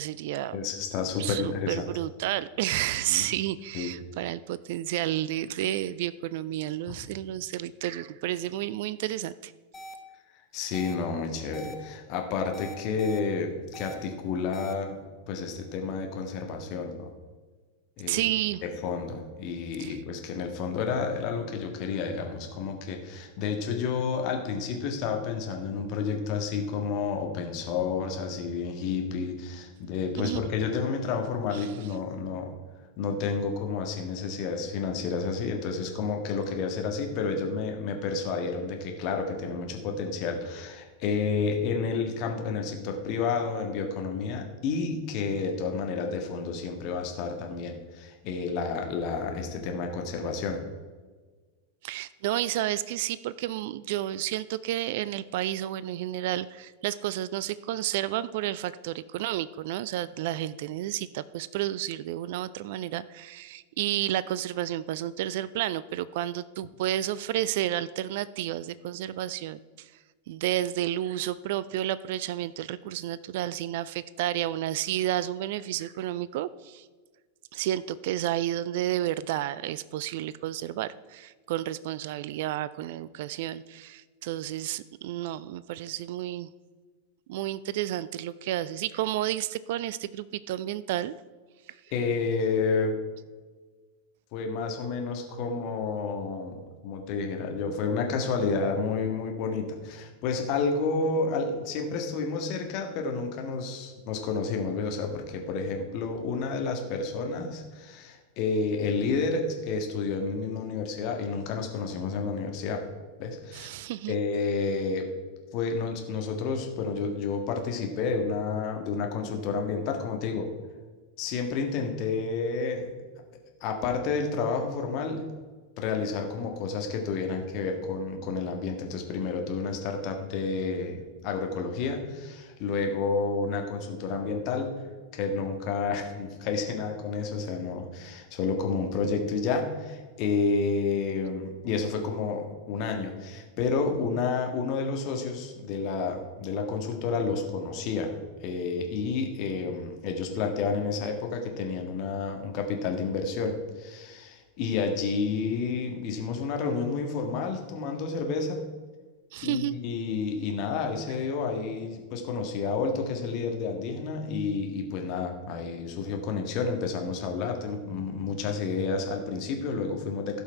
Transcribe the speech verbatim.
sería Eso está súper súper interesante. brutal, sí, Sí. para el potencial de, de bioeconomía en los, en los territorios. Me parece muy, muy interesante. Sí, no, muy chévere. Aparte que, que articula pues este tema de conservación, ¿no? Eh, de Sí, fondo. Y pues que en el fondo era, era lo que yo quería, digamos, como que, de hecho yo al principio estaba pensando en un proyecto así como open source, así bien hippie, de, pues ujú, porque yo tengo mi trabajo formal y pues no, no, no tengo como así necesidades financieras así, entonces como que lo quería hacer así, pero ellos me, me persuadieron de que claro, que tiene mucho potencial eh, en el campo, en el sector privado, en bioeconomía, y que de todas maneras de fondo siempre va a estar también eh, la, la- este tema de conservación. no, y sabes que sí, porque mm, yo siento que en el país o bueno, en general, las cosas no se conservan por el factor económico, ¿no? O sea, la gente necesita pues producir de una u otra manera y la conservación pasa a un tercer plano, pero cuando tú puedes ofrecer alternativas de conservación desde el uso propio, el aprovechamiento del recurso natural sin afectar y aún así das un beneficio económico, siento que es ahí donde de verdad es posible conservar, con responsabilidad, con educación. Entonces, no, me parece muy, muy interesante lo que haces. ¿Y cómo diste con este grupito ambiental? Eh, Fue más o menos como, como te dijera, yo fue una casualidad muy, muy bonita. Pues algo, al- siempre estuvimos cerca, pero nunca nos, nos conocimos, ¿ves? O sea, porque, por ejemplo, una de las personas, eh, el líder, eh, estudió en mi misma universidad y nunca nos conocimos en la universidad, ¿ves? Eh, fue, nos- nosotros, bueno, yo, yo participé de una, de una consultora ambiental, como te digo, siempre intenté, aparte del trabajo formal, realizar como cosas que tuvieran que ver con, con el ambiente. Entonces, primero tuve una startup de agroecología, luego una consultora ambiental, que nunca, nunca hice nada con eso, o sea, no, solo como un proyecto y ya. Eh, y eso fue como un año. Pero una, uno de los socios de la, de la consultora los conocía eh, y eh, ellos planteaban en esa época que tenían una- un capital de inversión. Y allí hicimos una reunión muy informal tomando cerveza y, y nada, ahí se dio, ahí pues conocí a Olto, que es el líder de Andina, y, y pues nada, ahí surgió conexión, empezamos a hablar, ten- muchas ideas al principio, luego fuimos de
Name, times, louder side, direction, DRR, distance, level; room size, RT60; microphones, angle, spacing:
voice 1, 0.0-0.6 1.2-9.5 18.1-18.6 19.8-20.0 30.2-30.4 31.5-31.7 51.8-69.9 70.3-76.9 77.5-86.5 87.3-91.1 91.7-91.8 113.5-114.2 159.3-159.8, right 13 dB, 50° right, 18 dB, 0.3 m, -31 dB
voice 2, 0.5-1.8 3.1-3.2 3.7-4.0 10.5-15.0 15.3-17.1 18.0-18.2 18.6-32.5 33.0-50.7 91.9-93.0 94.3-112.9 113.2-113.7 114.1-115.1 115.5-120.5 121.2-122.9 123.3-125.3 125.8-134.7 135.1-158.6 159.4-170.4, left 4 dB, 40° left, 3 dB, 1.8 m, -30 dB
sound 1, 9.7-9.9 10.7-10.9 11.5-11.7 12.5-13.2 13.7-13.9 14.5-14.7, right 1 dB, 20° left, 1.4 m, -42 dB
16.0 x 5.5 x 4.6 m, 1.4 s
figure-of-eight pair, 90°, 0 cm